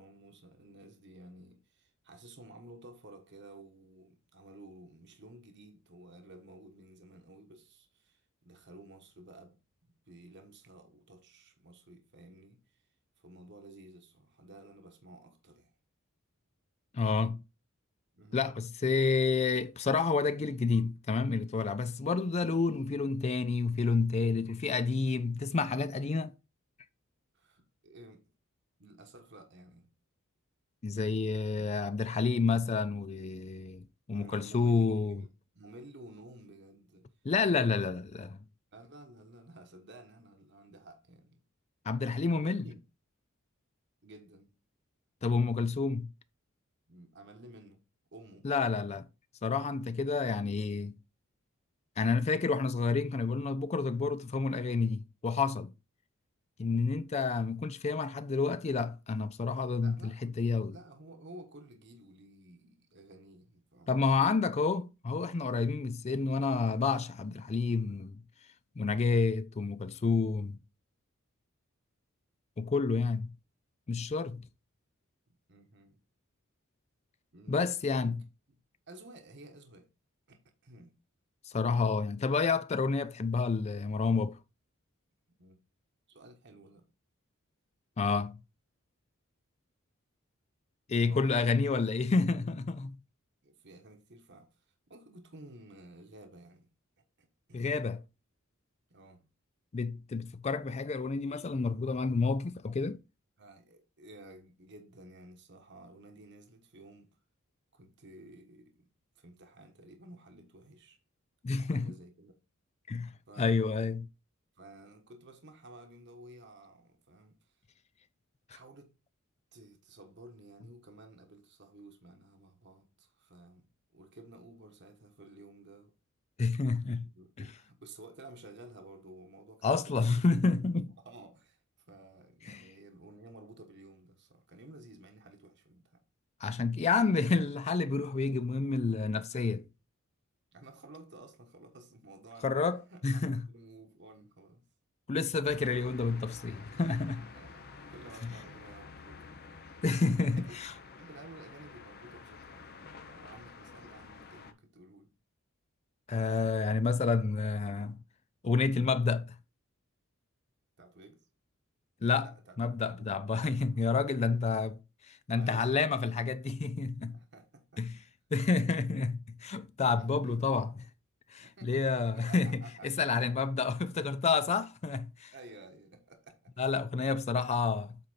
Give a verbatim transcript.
موسى الناس دي يعني. حاسسهم عملوا طفرة كده وعملوا مش لون جديد، هو أغلب موجود من زمان قوي، بس دخلوه مصر بقى بلمسة وتاتش مصري، فاهمني؟ فالموضوع لذيذ الصراحة، ده اللي أنا بسمعه أكتر يعني. اه مهم. لا بس آه، بصراحة هو ده الجيل الجديد تمام اللي طالع، بس برضو ده لون وفي لون تاني وفي لون تالت وفي قديم. تسمع حاجات قديمة إيه، للأسف لأ يعني. زي آه، عبد الحليم مثلا و... وأم م- ممل، كلثوم. ممل ونوم بجد. لا لا لا لا لا. لا لا لا لا لا، صدقني أنا اللي عندي حق يعني. عبد الحليم ممل. جدا. طب أم كلثوم؟ أمل منه. أمه. لا لا لا صراحة انت كده يعني ايه. يعني انا فاكر واحنا صغيرين كانوا بيقولوا لنا بكرة تكبروا تفهموا الاغاني دي، وحصل. ان انت ما تكونش فاهمها لحد دلوقتي، لا انا بصراحة لا ضد لا الحتة دي اوي. لا، هو هو كل جيل وليه أغانيه، طب ما هو فاهم؟ عندك اهو اهو احنا قريبين من السن، وانا بعشق عبد الحليم ونجاة وام كلثوم وكله يعني، مش شرط. مهم. لا بس يعني أذواق، هي أذواق. صراحة اه يعني. طب ايه اكتر اغنية بتحبها لمروان بابلو؟ سؤال حلو ده. اه ايه كل مروان اغانيه ولا ايه؟ في أغاني كتير فعلا. ممكن تكون غابة يعني. غابة. اه. بت... بتفكرك بحاجة الاغنية دي مثلا مربوطة معاك بموقف او كده؟ آه، جدا يعني الصراحة. الأغنية دي نزلت في يوم كنت في امتحان تقريبا وحليت وحش أو حاجة زي كده. ف... ايوه ايوه. فكنت بسمعها بقى اليوم ده وهي، فاهم، حاولت ت- تصبرني يعني. وكمان قابلت صاحبي وسمعناها مع بعض، فاهم. وركبنا أوبر ساعتها في اليوم ده. والسواق طلع مشغلها برضو، الموضوع كان اصلا. لذيذ. اه. ف يعني هي الأغنية مربوطة باليوم ده الصراحة. كان يوم لذيذ مع إني حالي وحش في الامتحان. عشان كده يا عم الحل بيروح ويجي، المهم النفسية. أنا خرجت أصلا خلاص الموضوع. خرجت. موف أون خلاص. ولسه فاكر اليوم ده بالتفصيل. كل ما أسمع الأغنية أفتكر الموضوع. أنت إيه بتحب الأغاني الأغاني اللي مربوطة بشكل عام يعني؟ لو عندك مثال عام كده ممكن تقوله لي. آه يعني مثلا آه أغنية المبدأ. بتاعت ويجز؟ لا لا بتاعت مبدأ بتاع أبي. باين يا راجل، ده انت ده انت بهزر. علامة في الحاجات دي. بتاع بابلو طبعا. ليه؟ اسأل عن المبدأ افتكرتها صح؟ ايوه ايوه. لا لا أغنية بصراحة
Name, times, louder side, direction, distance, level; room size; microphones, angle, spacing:
voice 1, 0.0-9.6 10.1-12.8 13.2-15.7 18.1-18.4 27.3-28.2 28.8-29.9 34.1-37.1 38.7-41.4 42.6-42.8 44.0-44.6 46.9-47.8 48.1-48.5 49.6-49.7 59.8-64.3 68.9-69.1 75.5-76.0 77.3-78.2 78.9-79.9 80.3-81.0 85.4-85.6 86.1-86.9 91.0-91.5 92.7-92.8 93.4-94.6 94.9-96.7 97.2-97.8 98.9-99.2 103.4-107.2 107.7-108.9 109.2-111.0 111.6-112.3 113.3-113.8 114.5-117.5 118.5-119.0 119.5-125.9 127.1-130.3 131.0-131.6 131.9-136.0 140.5-142.6 142.9-144.6 147.3-149.3 150.2-150.5 151.0-155.1 160.8-161.3 162.2-163.6 164.3-164.7 165.4-165.9 167.1-167.8 170.0-170.7 171.4-171.9 172.1-173.4 175.3-176.8, right 2 dB, 55° right, 1.3 m, -53 dB
voice 2, 16.9-17.4 18.3-26.3 30.8-35.2 37.3-38.4 41.9-42.7 45.2-46.1 48.4-49.1 49.4-51.0 52.0-55.7 56.6-60.8 63.9-68.1 68.8-70.6 72.6-73.3 73.9-74.4 77.5-78.2 81.5-84.4 88.0-88.4 90.9-93.0 97.5-98.0 99.7-103.0 111.4-111.9 112.9-114.1 126.4-127.1 127.4-127.5 129.6-131.0 132.5-132.6 136.4-139.6 142.4-143.4 145.1-147.3 148.2-148.3 149.8-150.7 156.1-158.0 158.4-159.4 162.0-162.3 162.6-164.8 165.1-167.2 167.8-168.0 168.3-170.7 171.3-172.5 172.8-175.3 176.6-178.0, left 4 dB, 30° left, 0.4 m, -29 dB
sound 1, 145.4-154.5, left 4 dB, 50° left, 0.8 m, -50 dB
8.2 x 4.0 x 4.1 m
head